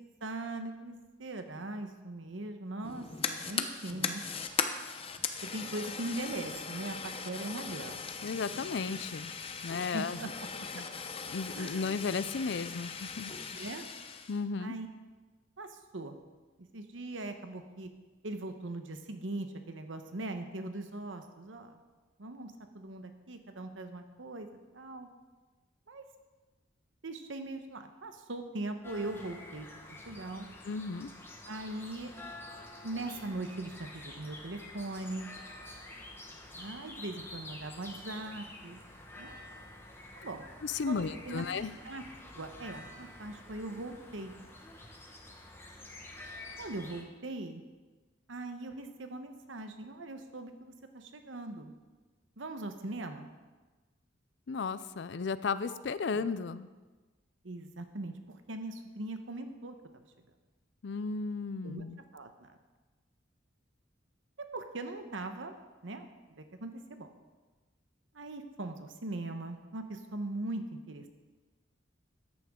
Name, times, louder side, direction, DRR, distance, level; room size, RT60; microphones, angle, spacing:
voice 1, 0.2-4.2 5.4-8.0 9.9-10.3 11.5-12.0 13.5-13.8 14.6-14.9 15.6-16.2 16.7-17.9 18.2-21.8 22.2-24.5 24.7-25.1 25.9-26.0 27.0-30.5 31.5-32.1 32.8-35.3 36.6-38.8 39.1-39.3 40.1-40.4 40.9-41.4 41.8-42.0 42.4-44.3 46.6-47.6 48.3-51.7 52.4-53.3 55.6-55.8 56.1-56.3 57.4-60.0 61.6-61.8 62.1-62.5 64.4-66.1 66.4-67.1 68.1-71.1, right 2 dB, 80° right, 7 dB, 1.1 m, -40 dB
Fire, 2.8-14.4, left 6 dB, 30° left, 0.7 m, -39 dB
voice 2, 8.2-9.3 9.6-10.2 10.8-10.9 11.3-13.3 14.3-14.8 30.6-31.1 40.6-41.7 54.5-56.7 60.8-62.0, left 4 dB, 65° left, 15 dB, 0.5 m, -34 dB
sound 1, 28.8-47.0, left 2 dB, 10° left, 1.3 m, -49 dB
14.0 x 10.5 x 3.7 m, 1.3 s
head